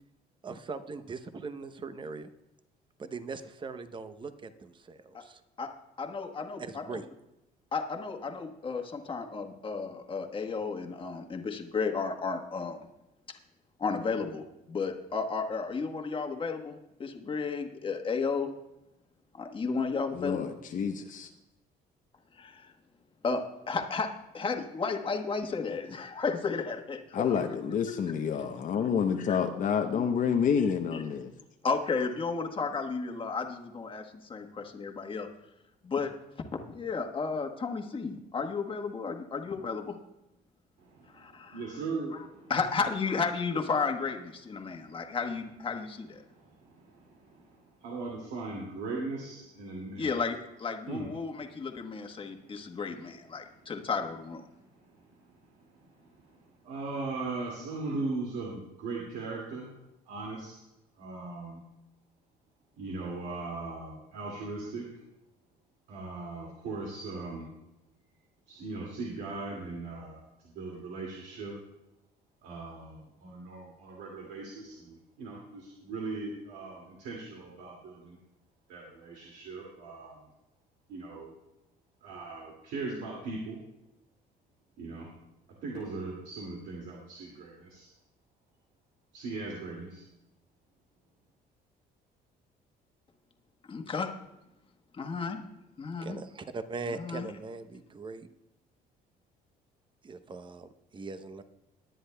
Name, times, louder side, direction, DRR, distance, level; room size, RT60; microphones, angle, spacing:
voice 1, 0.4-2.3 3.0-5.4 6.6-7.0 96.0-98.3 100.0-101.4, right 4 dB, 30° right, 10 dB, 0.8 m, -40 dB
voice 2, 6.0-7.0 7.7-12.9 13.8-18.5 19.3-20.5 22.3-22.7 23.2-27.5 29.3-29.4 29.9-30.0 30.9-31.0 31.6-35.3 35.8-36.1 36.7-40.0 41.1-41.6 42.1-42.2 42.5-46.2 49.9-54.4 93.7-94.1 94.9-95.4 95.8-96.2 96.9-97.3, left 4 dB, 30° left, 4 dB, 1.3 m, -33 dB
voice 3, 20.1-21.3 27.1-31.3, left 7 dB, 50° left, 5 dB, 0.8 m, -28 dB
voice 4, 40.8-42.5 44.6-45.0 46.2-50.2 50.9-51.4 52.2-52.8 54.6-59.7 60.1-60.5 61.0-61.6 62.8-64.9 65.9-67.5 68.5-71.5 72.4-78.2 78.7-80.2 80.9-81.3 82.0-83.6 84.8-85.1 85.6-87.9 89.1-90.0, right 3 dB, 80° right, -3 dB, 2.3 m, -39 dB
19.0 x 9.9 x 2.3 m, 0.92 s
cardioid pair, 110°, 17 cm